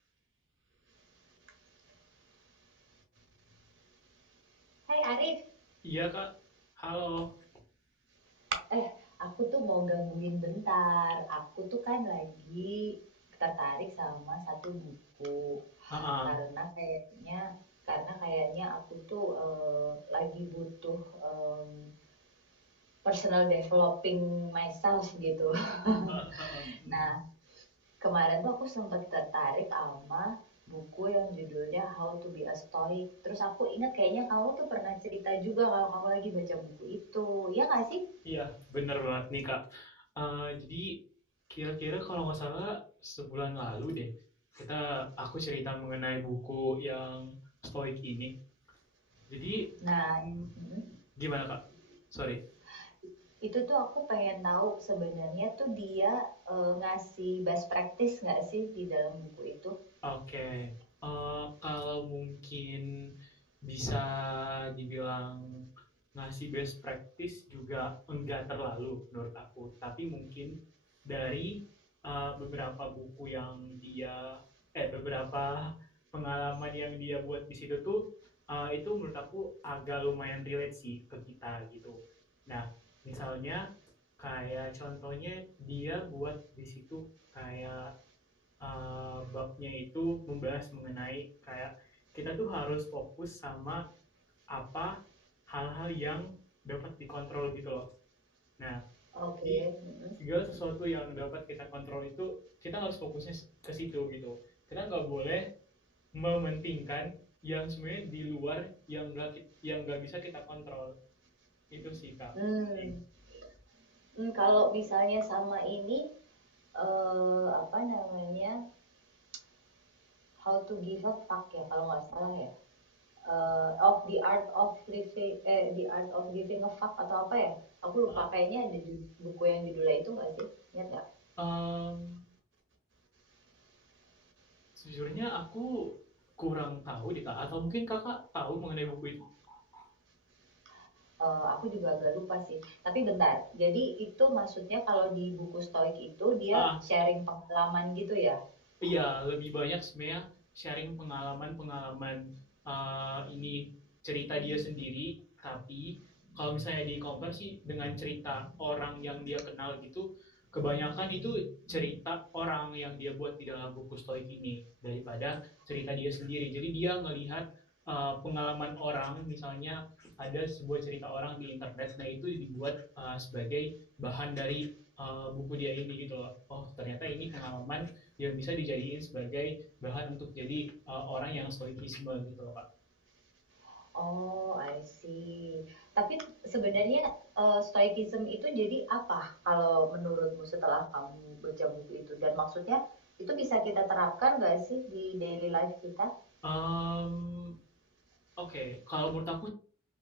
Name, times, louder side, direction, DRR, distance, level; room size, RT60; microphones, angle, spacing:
voice 1, 4.9-5.4 8.7-13.0 13.4-14.9 15.2-17.5 17.9-21.9 23.0-27.3 27.5-27.6 28.0-30.4 30.7-38.1 49.8-50.2 50.6-50.8 52.7-52.9 53.4-59.8 99.1-100.2 112.3-113.0 113.3-113.4 114.1-116.1 116.7-118.7 120.4-122.5 123.2-131.0 140.7-140.9 141.2-148.4 183.6-192.9 193.3-196.2, right 2 dB, 65° right, 3 dB, 0.8 m, -32 dB
voice 2, 5.8-6.3 6.8-7.3 15.9-16.3 26.1-27.1 38.2-41.0 41.5-44.1 44.5-47.4 47.6-48.3 49.3-49.7 50.2-50.5 51.2-51.6 52.1-52.4 60.0-60.7 61.0-63.3 63.6-65.7 66.1-70.6 71.0-71.6 72.0-74.4 74.7-75.7 76.1-78.1 78.5-82.0 82.5-82.7 83.0-83.7 84.2-87.0 87.3-87.9 88.6-91.7 92.1-93.9 94.5-95.0 95.5-96.3 96.6-97.9 98.6-98.8 99.4-99.6 100.2-102.4 102.6-104.4 104.7-105.5 106.1-107.2 107.4-110.9 111.7-112.3 112.8-112.9 128.1-128.2 131.4-132.2 134.8-135.9 136.4-139.9 146.5-146.8 148.8-150.3 150.5-152.3 152.6-153.7 154.0-156.0 156.2-167.5 167.9-173.7 174.0-174.7 175.0-177.9 178.2-179.6 179.8-182.6 196.4-197.6 198.4-199.5, equal, 15° left, 0 dB, 0.8 m, -37 dB
2.9 x 2.8 x 2.3 m, 0.41 s
head